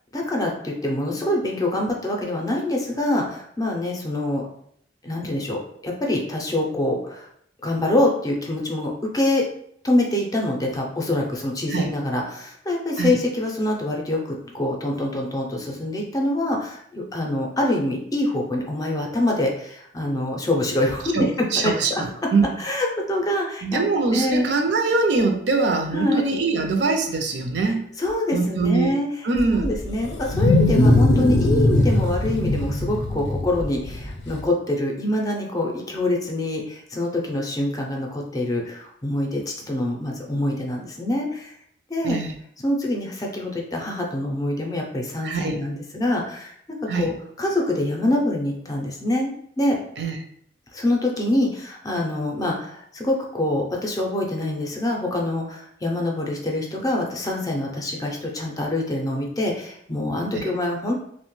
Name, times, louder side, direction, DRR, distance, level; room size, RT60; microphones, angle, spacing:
voice 1, 0.1-4.4 5.0-7.3 7.6-9.4 9.8-21.3 21.6-21.7 22.6-23.8 24.1-24.5 25.9-26.2 28.0-41.5 41.9-42.2 42.6-47.1 47.4-49.8 50.7-61.0, left 1 dB, 20° left, 0 dB, 0.4 m, -25 dB
voice 2, 21.1-22.4 23.6-27.8 28.3-28.9 29.2-29.7 42.0-42.3 45.2-45.6 46.9-47.1 50.0-50.2 60.3-60.4, right 3 dB, 70° right, 4 dB, 0.5 m, -23 dB
Wild animals, 29.4-34.4, left 1 dB, 85° left, 0.5 m, -20 dB
2.8 x 2.1 x 3.0 m, 0.68 s
head